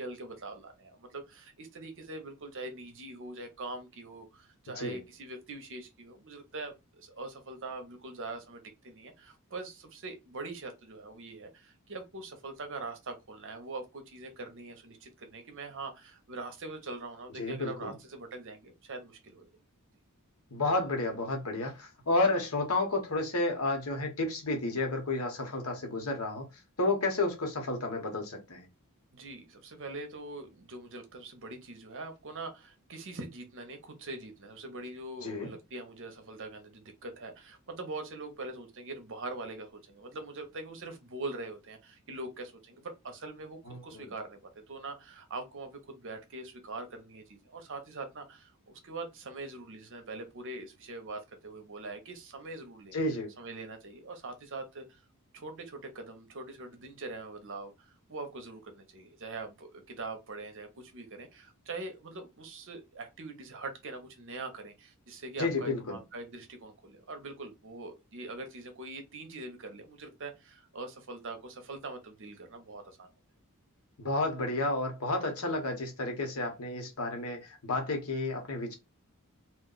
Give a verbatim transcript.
चल के बदलाव लाने हैं। मतलब इस तरीके से बिल्कुल चाहे निजी हो, चाहे काम की हो, चाहे जी, किसी व्यक्ति विशेष की हो, मुझे लगता है स असफलता बिल्कुल ज़्यादा समय टिकती नहीं है। बस सबसे बड़ी शर्त जो है वो ये है कि आपको सफलता का रास्ता खोलना है, वो आपको चीज़ें करनी है, सुनिश्चित करनी है कि मैं हाँ, रास्ते पे तो चल रहा हूँ ना। जी, देखिए अगर आप बिल्कुल। रास्ते से भटक जाएँगे, शायद मुश्किल हो जाएगी। जी। बहुत बढ़िया, बहुत बढ़िया। और श्रोताओं को थोड़े-से अ, जो है टिप्स भी दीजिए अगर कोई असफलता से गुज़र रहा हो, तो वो कैसे उसको सफलता में बदल सकते हैं? जी, सबसे पहले तो जो मुझे लगता है सबसे बड़ी चीज़ जो है आपको ना किसी से जीतना नहीं है, खुद से जीतना है। सबसे बड़ी जी, जो लगती है मुझे असफलता के अंदर जो दिक्कत है, मतलब बहुत से लोग पहले सोचते हैं कि यार बाहर वाले क्या सोचेंगे? मतलब मुझे लगता है कि वो सिर्फ़ बोल रहे होते हैं कि लोग क्या सोचेंगे, पर असल में वो खुद को हुँ, स्वीकार नहीं पाते। तो ना आपको वहाँ पे खुद बैठ के स्वीकार करनी है चीज़ें और साथ ही साथ ना उसके बाद समय ज़रूर लीजिए। जैसे मैंने पहले पूरे इस विषय पे बात करते हुए बोला है कि समय ज़रूर लें, जी, जी। समय लेना चाहिए और साथ ही साथ छोटे-छोटे कदम, छोटे-छोटे दिनचर्या में बदलाव वो आपको ज़रूर करने चाहिए। चाहे आप किताब पढ़ें, चाहे कुछ भी करें, चाहे मतलब उस एक्टिविटी से हट के ना कुछ नया करें, जिससे कि जी, जी, आपका एक बिल्कुल। दिमाग का एक दृष्टिकोण खुले। और बिल्कुल वो ये अगर चीज़ें कोई ये तीन चीज़ें भी कर ले, मुझे लगता है असफलता को सफलता में तब्दील करना बहुत आसान हो जाएगा। बहुत बढ़िया और बहुत अच्छा लगा जिस तरीके से आपने इस बारे में बातें की, अपने विच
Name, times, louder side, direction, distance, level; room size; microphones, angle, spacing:
voice 1, 0.0-19.5 29.1-53.0 53.4-55.0 55.3-73.1, right 2 dB, 60° right, 0.9 m, -43 dB
voice 2, 17.4-17.9 20.5-26.5 26.8-28.7 35.2-35.5 43.7-44.1 52.9-53.3 65.4-66.0 74.0-78.7, left 2 dB, 75° left, 1.2 m, -31 dB
2.5 x 2.4 x 3.9 m
head